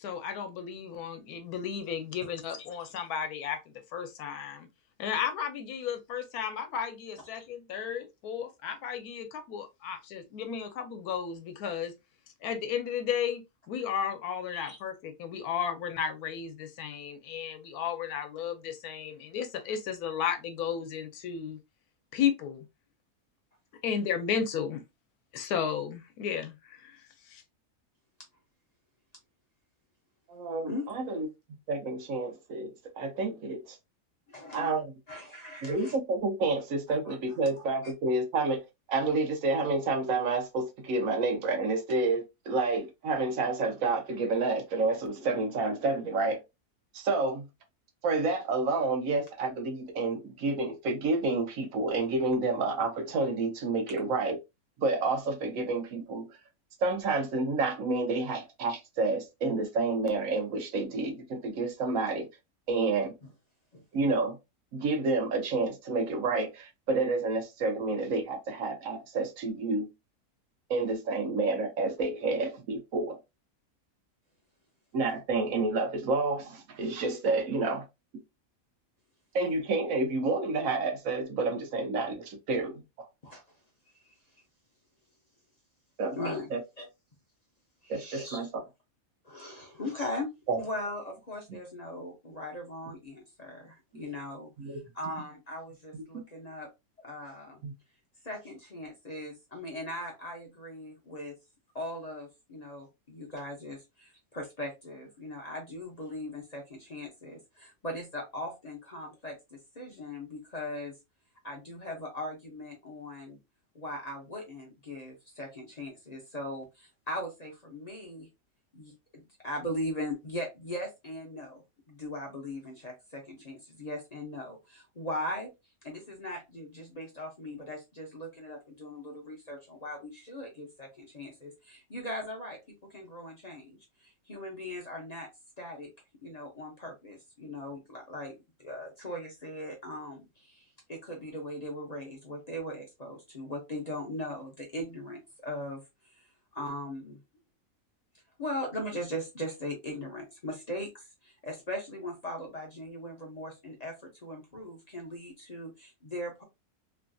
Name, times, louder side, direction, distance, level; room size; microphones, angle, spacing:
voice 1, 0.0-4.7 5.0-11.9 12.4-21.6 22.1-22.7 23.8-24.8 25.3-27.0 27.3-27.4, left 8 dB, 85° left, 1.1 m, -34 dB
voice 2, 30.3-31.3 31.7-33.8 34.5-34.9 35.6-38.6 38.9-46.4 46.9-47.5 48.0-54.4 54.8-56.3 56.8-62.3 62.7-63.1 63.9-64.4 64.7-69.9 70.7-73.2 74.9-77.9 79.3-83.1 86.0-86.2 86.5-86.6 87.9-88.6 90.5-90.6 94.6-94.8 95.9-96.2 97.6-97.7, right 3 dB, 70° right, 1.0 m, -29 dB
voice 3, 34.3-34.8 35.1-36.0 36.9-37.4 37.8-37.9 63.7-63.8 83.2-83.4 86.1-86.5 86.8-86.9 87.8-88.5 89.2-90.3 90.6-94.5 94.9-96.7 97.0-97.6 98.2-101.3 101.7-110.9 111.4-113.4 113.7-118.3 118.7-125.5 125.8-132.6 132.9-135.3 135.6-135.9 136.2-145.8 146.2-146.3 146.5-147.2 148.4-156.4, left 1 dB, 45° left, 0.5 m, -39 dB
3.1 x 2.5 x 2.2 m
omnidirectional pair, 1.6 m